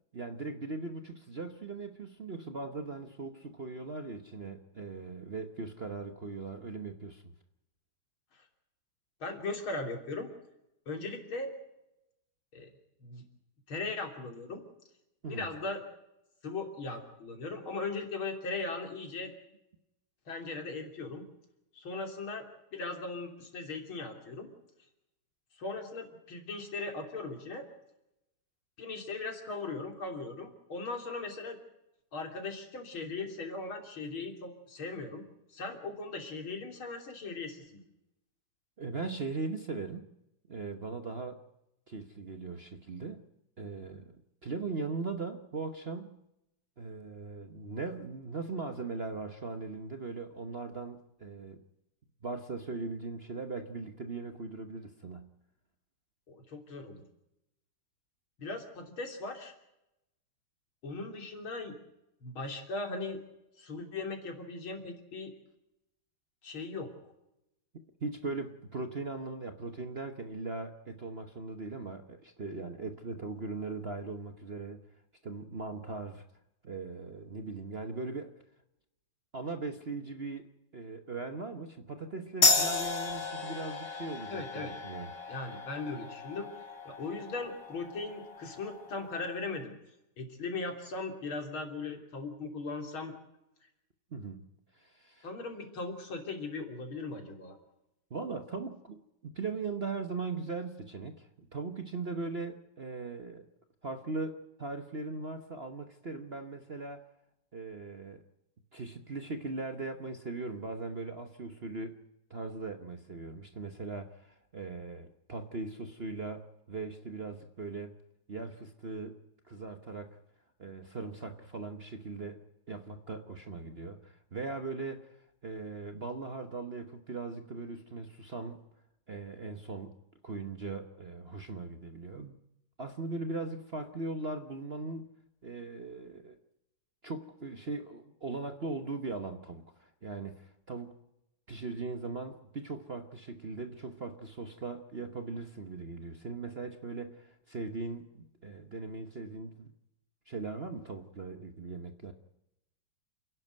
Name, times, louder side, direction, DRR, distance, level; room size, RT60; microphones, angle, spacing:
voice 1, 0.1-7.3 15.2-15.5 38.8-40.1 40.5-41.4 41.9-43.2 43.6-46.2 46.8-51.6 52.2-55.3 68.0-74.8 75.2-76.2 76.6-78.3 79.3-80.5 80.7-85.1 94.1-94.5 94.7-95.3 98.1-103.5 103.8-107.1 107.5-108.2 108.7-112.0 112.3-117.9 118.3-119.2 119.5-120.1 120.6-122.4 122.7-125.1 125.4-128.6 129.1-129.9 130.2-132.4 132.8-135.1 135.4-136.4 137.0-140.9 141.5-149.7 150.3-152.1, right 3 dB, 40° right, 7 dB, 1.0 m, -39 dB
voice 2, 9.2-10.3 10.9-11.5 12.5-12.7 13.0-13.2 13.7-14.6 15.3-15.8 16.4-19.3 20.3-21.3 21.7-22.5 22.7-24.5 25.6-27.7 28.8-31.6 32.1-35.3 35.5-37.8 56.3-57.0 58.4-59.5 60.8-61.8 62.2-63.2 63.6-65.3 66.4-66.9 84.3-84.7 85.3-86.5 86.9-89.7 90.2-93.1 95.2-97.6, left 3 dB, 75° left, 4 dB, 4.0 m, -38 dB
sound 1, 82.4-89.5, left 3 dB, 50° left, 3.0 m, -33 dB
29.0 x 11.0 x 9.3 m, 0.86 s
omnidirectional pair, 2.3 m